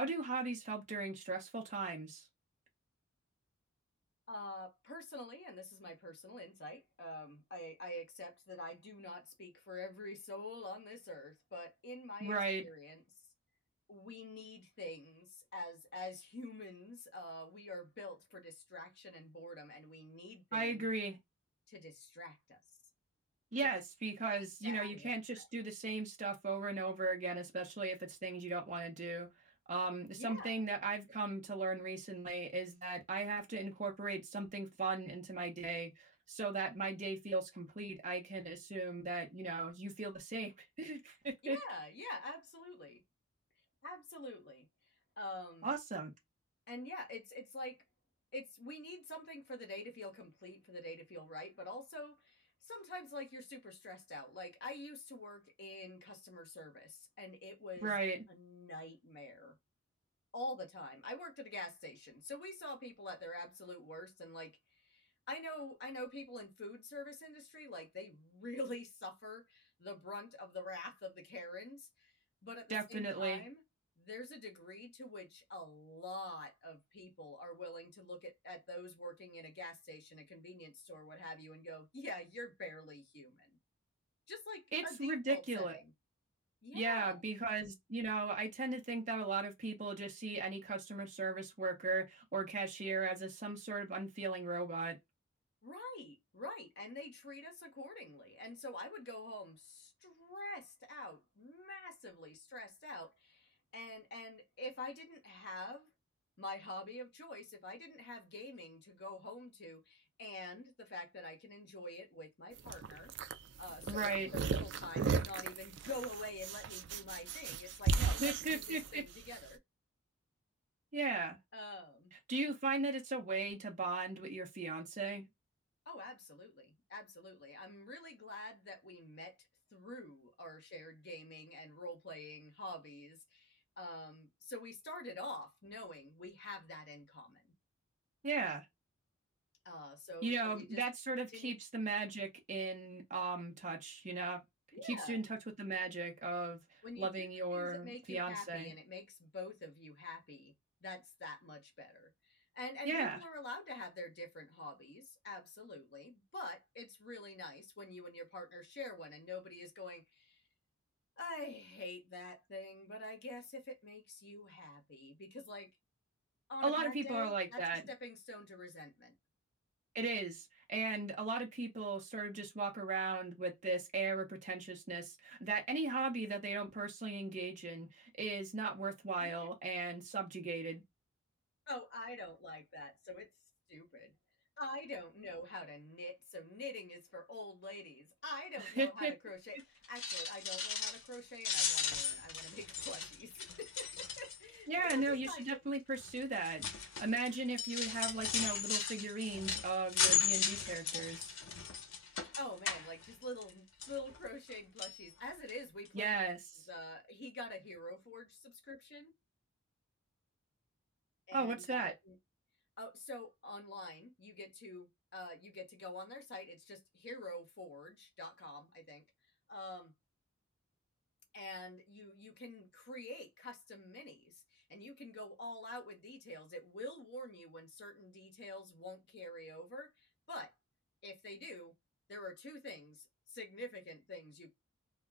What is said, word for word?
How do hobbies help during stressful times? Uh, personally, and this is my personal insight, um, I, I accept that I do not speak for every soul on this earth, but in my Right. experience, we need things as as humans. Uh, we are built for distraction and boredom, and we need I things agree. to distract us, to get Yes, because, you know, you down and can't just do the same stuff over and over again, especially if it's things you don't wanna do. Um, yeah, something that I've come to learn recently is that I have to incorporate something fun into my day so that my day feels complete. I can assume that, you know, you feel the same. yeah, yeah, absolutely, absolutely. Um, Awesome. And yeah, it's it's like it's we need something for the day to feel complete, for the day to feel right, but also sometimes like you're super stressed out. Like I used to work in customer service and it was Right. a nightmare all the time. I worked at a gas station. So we saw people at their absolute worst and like I know I know people in food service industry like they really suffer the brunt of the wrath of the Karens, but at the same Definitely. time, there's a degree to which a lot of people are willing to look at, at those working in a gas station, a convenience store, what have you, and go, yeah, you're barely human. Just like a It's default ridiculous. setting. Yeah, Yeah. because, you know, I tend to think that a lot of people just see any customer service worker or cashier as a some sort of unfeeling robot. Right, right, and they treat us accordingly, and so I would go home stressed out, massively stressed out, and and if I didn't have my hobby of choice, if I didn't have gaming to go home to, and the fact that I can enjoy it with my partner, uh, so that Right. personal time does not even go away and let me do my thing, it's like, "No, let's do this thing together." Yeah. Um Do you find that it's a way to bond with your fiancé? Oh, absolutely. Absolutely. I'm really glad that we met through our shared gaming and role-playing hobbies. Um, so we started off knowing we have that in common. Yeah. Uh, so You so know, we just that sort of continued. keeps the magic in, um, touch, you know? It keeps you Yeah, in touch with the magic of when you do loving the things that your make you happy and fiancé. it makes both of you happy, that's that much better. And and people Yeah. are allowed to have their different hobbies, absolutely, but it's really nice when you and your partner share one and nobody is going, I hate that thing, but I guess if it makes you happy, because like on A a lot of bad people are day, like that's a that. stepping stone to resentment. It is. And a lot of people sort of just walk around with this air of pretentiousness that any hobby that they don't personally engage in is not worthwhile and subjugated. Oh, I don't like that, so it's stupid. I don't know how to knit, so knitting is for old ladies. I don't know how to crochet. Actually, I don't know how to crochet and I want to learn. I want to make plushies. But Yeah, I'm no, just you should like, definitely pursue that. Imagine if you would have like, you know, little figurines of your D and D characters. oh man, like just little little crocheted plushies. As it is, we play Yes. uh he got a Hero Forge subscription Oh, what's and uh that? oh so online you get to uh you get to go on their site. It's just hero forge dot com, I think. Um and you you can create custom minis and you can go all out with details. It will warn you when certain details won't carry over, but if they do, there are two things, significant things you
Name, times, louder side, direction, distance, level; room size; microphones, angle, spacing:
voice 1, 0.0-2.2 12.2-12.6 20.5-21.2 23.5-29.3 29.7-40.5 40.8-41.6 45.6-46.1 57.8-58.2 72.7-73.4 84.7-85.8 86.7-95.0 113.9-114.3 118.2-119.0 120.9-121.4 122.3-125.3 138.2-138.6 140.2-144.4 144.9-146.6 147.0-148.7 152.8-153.2 166.6-167.8 169.9-180.8 188.8-189.1 194.7-196.7 197.0-201.3 205.9-206.4 211.3-211.9, right 3 dB, 35° right, 0.7 m, -38 dB
voice 2, 4.3-12.3 12.6-13.0 13.9-20.8 21.7-22.6 24.3-25.5 30.2-30.6 41.4-43.0 43.8-44.7 45.2-45.7 46.7-47.8 48.3-58.0 58.3-59.6 60.3-64.6 64.9-72.1 72.4-73.6 74.0-83.6 84.3-85.9 86.6-87.2 95.6-105.9 106.4-113.1 113.6-119.6 121.5-122.1 125.9-129.4 129.7-137.4 139.6-140.8 141.3-141.5 144.7-145.2 146.8-150.5 150.8-160.4 161.2-165.7 166.5-169.1 179.2-179.5 181.7-183.3 183.7-184.1 184.6-195.6 202.4-206.1 206.7-209.1 211.3-212.2 212.8-219.0 219.5-219.9 221.3-229.9 230.3-230.5 231.0-231.7 232.1-234.5, left 1 dB, 55° left, 0.9 m, -47 dB
sound 1, 112.6-119.4, right 5 dB, 60° right, 0.3 m, -36 dB
sound 2, 189.8-191.2 191.4-194.6 194.9-195.3 196.0-203.5 203.8-204.5 204.8-205.0 205.5-205.6 205.9-206.0, left 7 dB, 85° left, 0.8 m, -36 dB
2.4 x 2.1 x 3.4 m
head